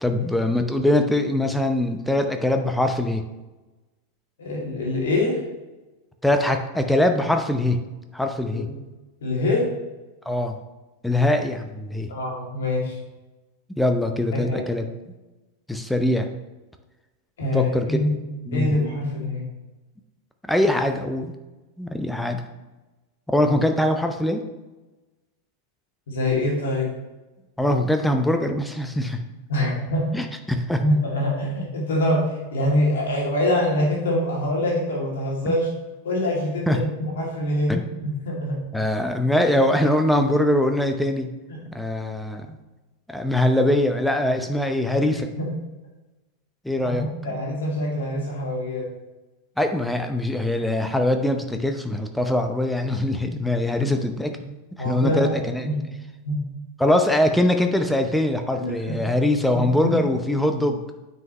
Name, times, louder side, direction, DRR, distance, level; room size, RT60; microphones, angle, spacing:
voice 1, 0.0-3.2 6.2-7.8 8.1-8.7 10.3-10.6 11.0-12.1 13.7-14.9 15.7-16.3 17.5-18.0 18.5-18.7 20.5-21.3 21.8-22.4 23.3-24.4 27.6-29.2 30.1-30.8 35.5-35.6 36.7-36.8 37.7-37.8 38.7-41.3 41.7-42.6 43.1-45.3 46.6-47.4 49.6-55.7 56.8-60.8, left 1 dB, 5° left, 6 dB, 0.7 m, -22 dB
voice 2, 4.4-5.4 8.5-8.8 9.2-9.7 12.1-13.0 14.3-14.6 17.4-18.1 18.5-19.5 26.1-26.9 29.5-30.2 30.8-35.7 36.0-38.6 41.5-41.7 45.1-45.6 46.8-48.9 53.8-53.9 54.8-55.9 56.2-56.4 58.5-59.0 59.5-60.0, left 1 dB, 60° left, -3 dB, 2.5 m, -25 dB
9.2 x 5.4 x 3.1 m, 1.1 s
figure-of-eight pair, 90°, 0 cm